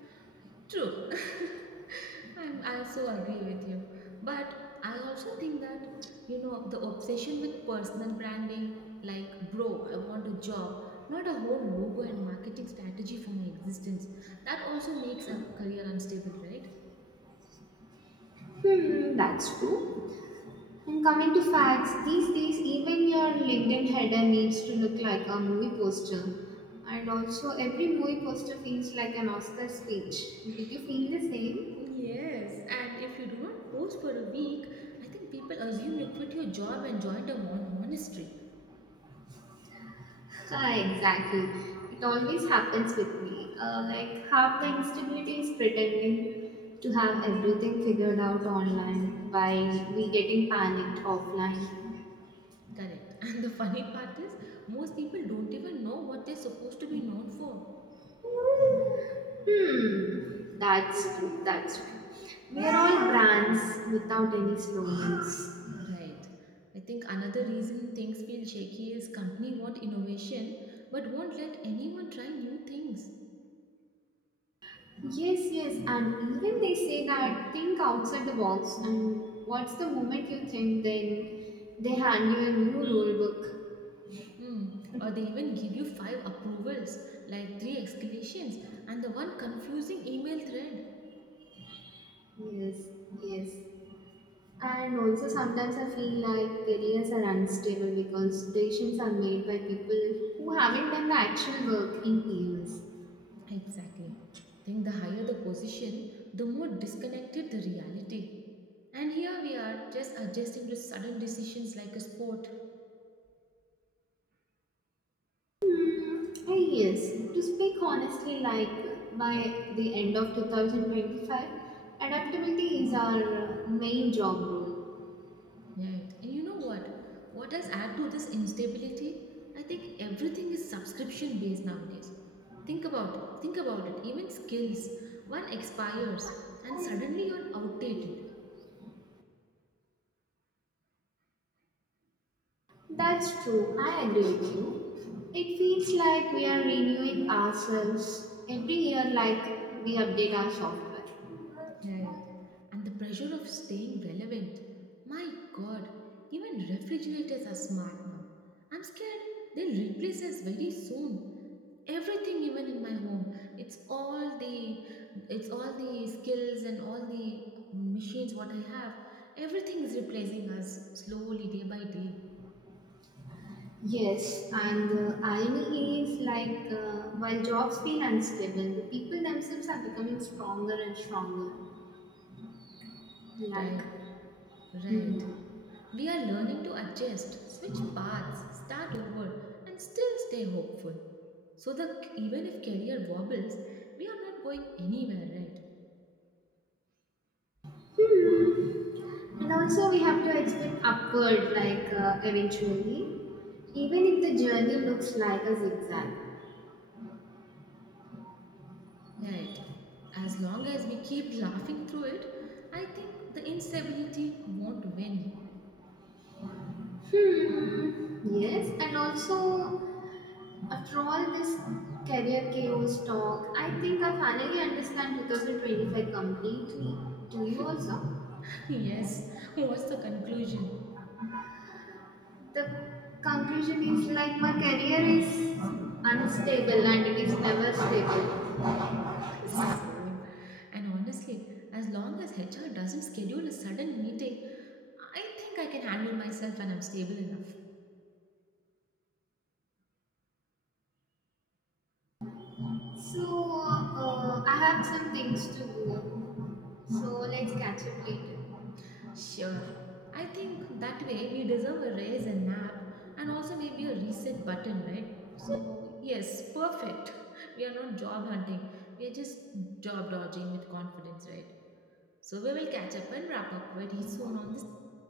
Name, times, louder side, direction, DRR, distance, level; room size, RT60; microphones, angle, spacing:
voice 1, 0.7-1.6 1.9-5.9 6.3-16.7 30.5-30.8 31.6-38.3 52.8-57.7 65.8-66.2 66.7-73.1 84.4-90.9 103.5-104.1 104.6-108.3 108.9-112.5 125.7-126.9 127.3-129.2 129.5-132.1 132.7-136.3 136.6-138.2 151.8-152.2 152.7-154.6 155.0-155.9 156.3-158.2 158.7-159.3 159.5-161.3 161.9-167.5 167.7-172.2 183.5-183.9 184.7-185.2 185.9-188.4 188.7-191.0 191.6-195.5 209.2-209.6 210.1-215.4 227.5-227.7 228.4-230.8 239.0-244.7 245.0-247.5 258.8-259.7 260.1-262.8 263.2-271.5 272.3-274.6, right 1 dB, 45° right, 4 dB, 1.7 m, -37 dB
voice 2, 18.4-19.8 20.4-20.5 20.9-26.4 26.9-31.6 39.7-39.9 40.3-46.3 46.8-52.0 52.7-52.8 56.9-57.0 58.2-59.2 59.5-65.9 74.6-81.3 81.8-83.5 84.1-84.2 84.9-85.0 91.7-91.8 92.4-92.7 93.1-93.5 94.6-102.8 104.1-104.2 115.6-116.2 116.5-121.5 122.0-124.7 136.7-136.9 142.9-144.7 145.0-148.2 148.5-151.0 151.3-152.2 173.3-173.5 173.8-181.5 182.4-182.5 183.4-183.9 184.9-185.3 186.4-186.5 187.7-188.4 197.6-198.7 199.0-203.1 203.7-206.1 207.0-207.1 208.1-208.3 209.2-209.6 210.1-210.7 213.5-213.8 216.4-219.8 220.0-220.1 220.6-228.1 228.6-229.0 230.5-230.6 231.2-232.0 232.4-232.7 233.2-239.7 252.2-256.6 256.9-258.7 259.0-259.1 259.5-259.6 260.4-260.5 260.7-260.8 263.2-263.4 263.8-263.9 265.4-265.6 274.0-274.4, right 1 dB, 20° right, 4 dB, 1.6 m, -29 dB
20.0 x 17.5 x 7.8 m, 2.4 s
head